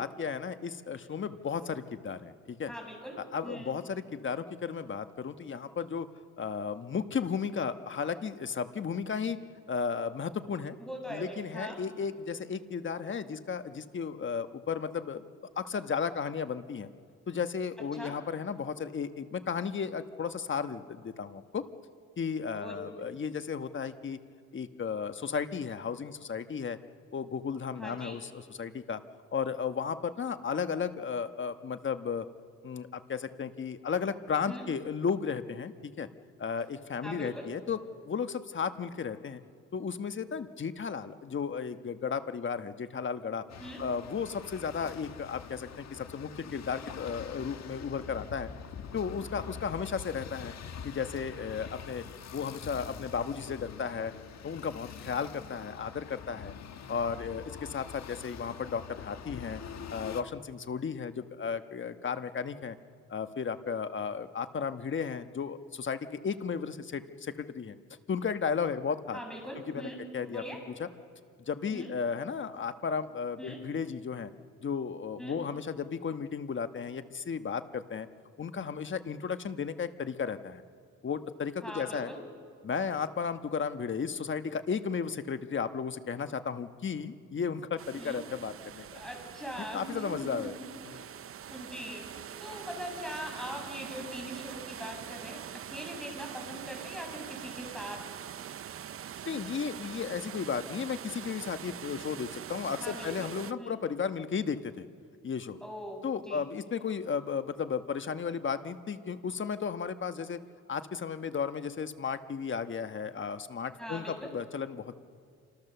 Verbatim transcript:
बात क्या है ना इस शो में बहुत सारे किरदार हैं, ठीक है? हाँ, बिल्कुल। अ, अब हुँ। बहुत सारे किरदारों की अगर मैं बात करूँ तो यहाँ पर जो अ, मुख्य भूमिका हालाँकि सबकी भूमिका ही अ, महत्वपूर्ण है, वो तो है लेकिन भई, है ए हाँ। एक जैसे एक किरदार है जिसका जिसके अ, ऊपर मतलब अक्सर ज़्यादा कहानियाँ बनती हैं। तो जैसे वो अच्छा। यहाँ पर है ना बहुत सारे ए एक मैं कहानी की अ, थोड़ा-सा सार दे देता हूँ आपको कि अ, बोलिए। ये जैसे होता है कि एक सोसाइटी है, हाउसिंग सोसाइटी है, वो गोकुलधाम हाँ नाम है उस जी। सोसाइटी का और अ, वहाँ पर ना अलग-अलग अ अ, मतलब उम, आप कह सकते हैं कि अलग-अलग हुँ, प्रांत के हुँ। लोग रहते हैं, ठीक है? अ, एक हाँ, फैमिली रहती है, बिल्कुल। तो वो लोग सब साथ मिल के रहते हैं। तो उसमें से ना जेठालाल जो एक गढ़ा परिवार है, जेठालाल गढ़ा अ, हुँ। वो सबसे ज़्यादा एक आप कह सकते हैं कि सबसे मुख्य किरदार के अ, रूप में उभर कर आता है। तो उसका उसका हमेशा से रहता है कि जैसे अ, अपने वो हमेशा अपने बाबूजी से डरता है, उनका बहुत ख़्याल करता है, आदर करता है और अ, इसके साथ-साथ जैसे वहाँ पर डॉक्टर हाथी हैं अ, रोशन सिंह सोढी है जो अ, क कार मैकेनिक हैं अ, फिर आपका अ, आत्माराम भिड़े हैं जो सोसाइटी के एकमात्र से सेक सेक्रेटरी हैं। तो उनका एक डायलॉग है बहुत ख़ास, हाँ, बिल्कुल। क्योंकि मैंने क कह हुँ, दिया आपने बोलिए। पूछा। जब भी अ, हुँ। है ना आत्माराम अ, भि हुँ। भिड़े जी जो हैं, जो अ, वो हुँ। हमेशा जब भी कोई मीटिंग बुलाते हैं या किसी से भी बात करते हैं, उनका हमेशा इंट्रोडक्शन देने का एक तरीका रहता है। वो तरीका कुछ हाँ, ऐसा है, बिल्कुल। मैं आत्माराम तुकाराम भिड़े इस सोसाइटी का एकमेव सेक्रेटरी आप लोगों से कहना चाहता हूँ कि ये उनका तरीका रहता है बात करने का। अच्छा। ये काफ़ी ज़्यादा मज़ेदार है। जी, तो मतलब क्या आप ये जो टीवी शो की बात कर रहे हैं, अकेले देखना पसंद करते हैं या फिर किसी के साथ? नहीं, ये ये ऐसी कोई बात नहीं है, मैं किसी के भी साथ ये प शो देख सकता हूँ। हाँ, अक्सर पहले हम बिल्कुल। लोग ना पूरा हुँ। परिवार मिलके ही देखते थे, ये शो। ओह! तो जी। अब इसमें कोई अ, ब मतलब परेशानी वाली बात नहीं थी क्यों उस समय तो हमारे पास जैसे आज के समय में दौर में जैसे स्मार्ट टीवी आ गया है अ, हाँ, स्मार्टफ़ोन का बिल्कुल। प्र चलन बहुत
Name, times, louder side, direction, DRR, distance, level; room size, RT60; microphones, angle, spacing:
voice 1, 0.0-2.7 3.3-6.1 6.4-9.4 9.7-10.7 11.1-15.2 15.6-16.9 17.3-21.7 22.2-24.2 24.5-26.8 27.1-29.0 29.3-32.3 32.6-36.1 36.4-37.8 38.0-39.4 39.7-43.4 43.8-48.5 48.9-50.5 50.8-52.0 52.3-54.1 54.4-56.5 56.9-59.6 59.9-62.8 63.1-67.8 68.1-69.2 69.7-70.4 70.8-70.9 71.5-74.3 74.6-78.1 78.4-80.6 81.0-82.1 82.6-89.0 89.7-90.5 90.8-91.1 99.2-104.9 105.2-105.6 106.0-110.4 110.7-114.9, left 6 dB, 40° left, 10 dB, 1.3 m, -34 dB
voice 2, 2.7-3.2 3.4-3.7 10.8-11.8 17.9-18.2 22.5-22.8 27.8-28.2 34.5-34.7 37.0-37.5 43.6-43.8 69.1-70.0 70.3-70.6 71.7-71.9 73.4-73.6 75.2-75.4 81.6-82.2 88.0-88.2 88.9-90.5 90.9-91.1 91.5-92.0 92.4-98.2 102.8-103.3 103.6-103.8 105.6-106.5 113.8-114.3, equal, ahead, 1 dB, 7.8 m, -41 dB
sound 1, 43.5-60.2, left 7 dB, 60° left, 1.7 m, -45 dB
sound 2, 87.8-103.5, right 9 dB, 45° right, 0.7 m, -44 dB
28.0 x 26.5 x 6.9 m, 2.2 s
cardioid pair, 90°, 30 cm